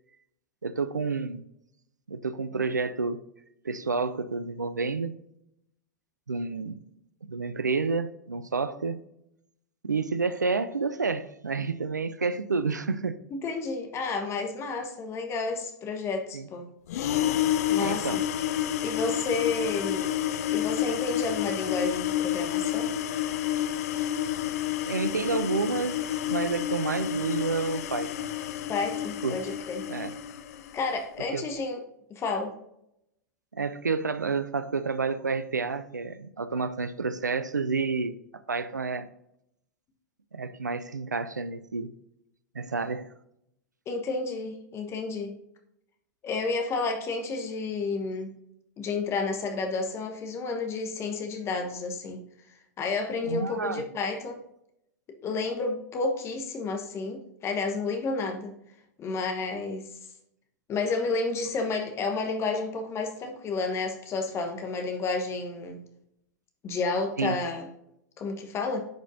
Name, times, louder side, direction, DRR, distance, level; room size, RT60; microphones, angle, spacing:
voice 1, 0.6-1.4 2.1-3.2 3.6-5.1 6.3-6.8 7.3-9.0 9.8-13.2 16.3-16.5 17.8-18.2 24.9-26.0 26.2-28.3 29.2-29.4 29.9-30.1 31.3-31.5 33.5-39.1 40.3-41.9 42.5-43.1 53.2-53.8 67.2-67.4, right 4 dB, 90° right, 14 dB, 0.5 m, -29 dB
voice 2, 13.3-16.7 17.7-18.2 18.8-20.1 20.5-22.9 28.7-30.2 30.7-31.8 32.1-32.6 43.9-45.4 46.2-48.3 48.8-52.2 52.5-54.4 55.2-58.5 59.0-60.0 60.7-65.8 66.6-67.7 68.2-68.9, left 3 dB, 30° left, 4 dB, 1.1 m, -31 dB
sound 1, 16.9-30.8, left 11 dB, 60° left, 0.5 m, -29 dB
10.5 x 5.0 x 2.6 m, 0.79 s
figure-of-eight pair, 100°, 9 cm